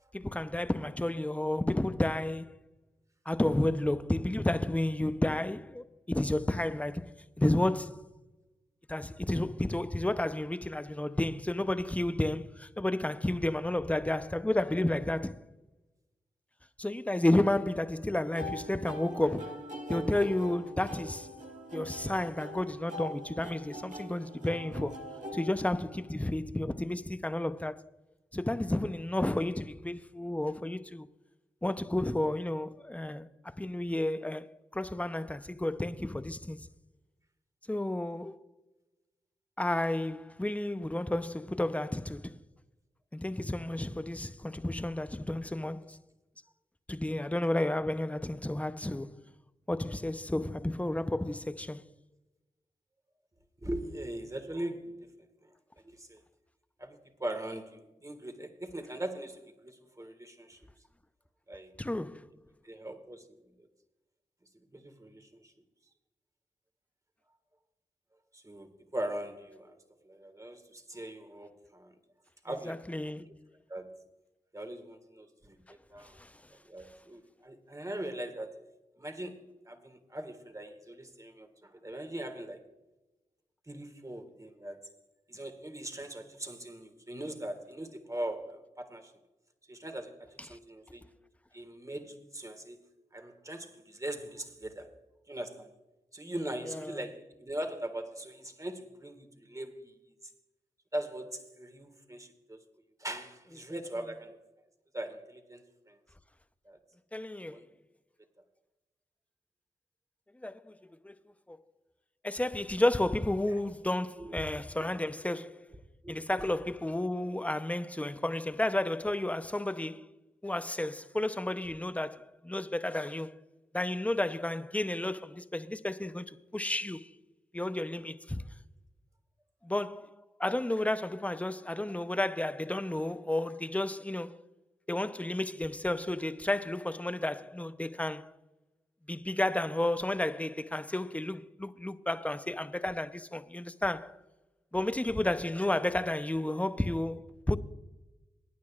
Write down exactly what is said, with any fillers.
People can die prematurely or people die out of wedlock. They believe that when you die, it is your time. Like it is what it has. It is. It, it is what has been written, has been ordained. So nobody kill them. Nobody can kill them, and all of that. There are people that believe like that. So you that is a human being that is still alive, you slept and woke up. They'll tell you that is your sign that God is not done with you. That means there's something God is preparing you for. So you just have to keep the faith, be optimistic, and all of that. So that is even enough for you to be grateful, or for you to want to go for, you know, uh, Happy New Year, uh, crossover night, and say, God, thank you for these things. So I really would want us to put up that attitude. And thank you so much for this contribution that you've done so much today. I don't know whether you have any other thing to add to what you've said so far before we wrap up this section. Yeah, it's actually definitely like you said, having people around you, being great, like, definitely, and that needs to be grateful for relationships. Like True. they help us in that. Needs to be grateful for relationships. So people around you and stuff like that, just to steer you up and having Exactly. that they're always wanting us to be better. Yeah, so, and, and I realized that imagine having I have a friend that is always steering me up to better. Imagine having like three, four of them that he's not, maybe he's trying to achieve something new. So he knows that he knows the power of uh, partnership. So he's trying to achieve, achieve something new. So he, he made you and say, I'm trying to do this, let's do this together. Do you understand? So you now you feel Yeah. like you never thought about it. So he's trying to bring you to the level he is. So that's what real friendship does for you. And it's rare to have that kind of friends. Those are intelligent friends that I'm telling you, want you to be better. these are people we should be grateful for. Except it is just for people who don't uh, surround themselves in the circle of people who are meant to encourage them. That's why they'll tell you, as somebody who has sense, follow somebody you know that knows better than you, that you know that you can gain a lot from this person. This person is going to push you beyond your limits. But I don't know whether some people are just, I don't know whether they are, they don't know, or they just, you know, they want to limit themselves. So they try to look for somebody that, you know, they can be bigger than her, someone that they, they can say, okay, look, look, look back to and say, I'm better than this one. You understand? But meeting people that you know are better than you will help you put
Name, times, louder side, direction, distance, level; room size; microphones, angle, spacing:
voice 1, 0.1-2.6 3.3-8.0 8.9-15.4 16.8-19.6 19.9-21.3 21.7-25.0 25.3-27.8 28.3-31.1 31.6-36.7 37.7-38.4 39.6-42.4 43.1-46.0 46.9-49.2 49.7-51.8 61.8-62.3 72.7-73.5 76.0-76.3 96.7-97.0 107.1-107.6 110.4-110.7 111.0-111.1 111.5-111.6 112.2-115.6 116.1-120.2 120.4-123.4 123.7-127.1 127.5-128.4 129.6-134.4 134.9-138.4 139.1-144.2 144.7-147.6, left 1 dB, 10° left, 0.6 m, -32 dB
sound 1, 18.3-26.3, equal, 55° right, 1.8 m, -43 dB
voice 2, 53.6-55.5 55.8-56.2 56.8-60.7 61.5-61.7 62.6-63.7 64.7-65.5 68.3-69.8 70.0-72.0 72.4-73.1 73.7-73.9 74.5-76.2 76.5-78.6 79.0-82.6 83.6-84.9 85.3-89.1 89.7-91.1 91.5-92.8 93.1-95.0 95.3-95.7 96.1-100.3 100.9-102.6 103.0-104.4 104.9-106.0 106.7-106.8 107.5-107.7 114.2-114.3 114.8-114.9 116.0-116.5, right 1 dB, 20° right, 1.8 m, -41 dB
22.5 x 9.4 x 2.4 m
cardioid pair, 45°, 15 cm